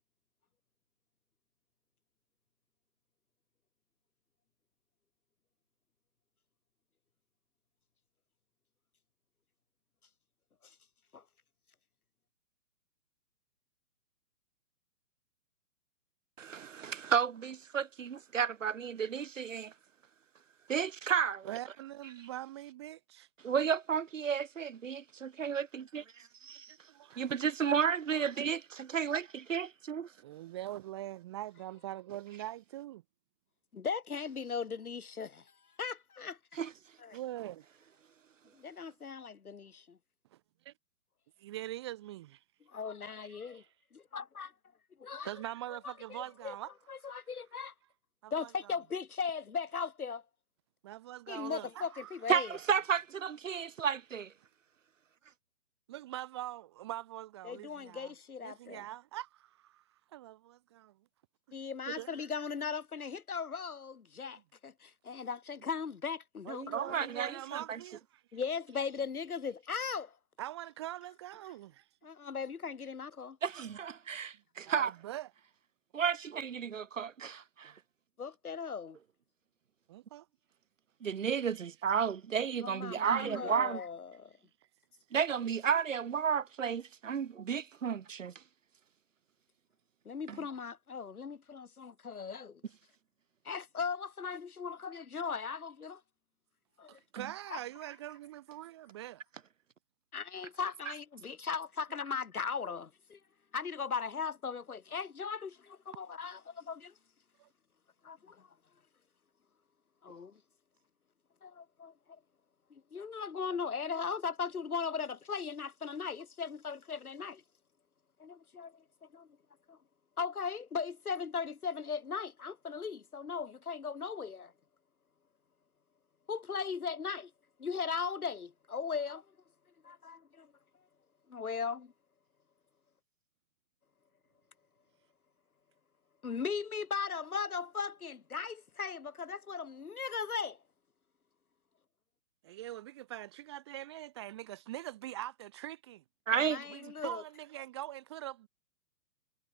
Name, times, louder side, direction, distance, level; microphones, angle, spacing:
voice 1, 16.4-19.7 20.7-21.5 23.4-26.7 27.2-30.1 36.6-36.7 52.3-54.3 66.7-67.8 73.4-74.9 75.9-77.7 81.0-83.8 85.1-88.3 90.3-90.4 97.2-97.3 146.3-146.6, right 7 dB, 50° right, 1.1 m, -32 dB
voice 2, 21.4-23.3 26.7-27.3 30.2-33.0 37.1-37.6 40.3-40.4 40.6-40.7 41.4-42.4 43.3-43.7 45.2-46.7 48.2-48.8 50.8-52.1 55.9-58.1 58.4-59.8 60.1-61.0 61.9-62.2 66.4-68.2 70.4-71.9 74.7-75.3 79.9-80.3 81.6-81.7 96.9-99.2 107.4-107.5 142.4-146.0 146.7-148.5, right 14 dB, 15° right, 1.0 m, -43 dB
voice 3, 33.7-35.4 35.8-36.4 37.0-37.2 38.5-40.0 42.7-43.6 43.9-44.5 45.0-45.3 46.1-46.6 46.9-47.7 48.3-50.2 51.3-52.5 57.4-58.8 61.5-66.7 67.0-67.1 68.3-70.2 72.0-73.4 78.2-79.0 82.6-84.3 90.1-92.6 93.5-96.0 96.8-97.0 97.5-97.6 100.1-103.2 103.5-106.9 108.0-108.5 110.0-110.4 111.4-111.9 112.7-117.4 118.2-119.3 119.7-119.8 120.2-124.5 126.3-127.3 127.6-129.2 129.8-130.5 131.3-131.9 136.2-140.6 146.5-147.2, left 6 dB, 65° left, 2.0 m, -38 dB
figure-of-eight pair, 135°, 48 cm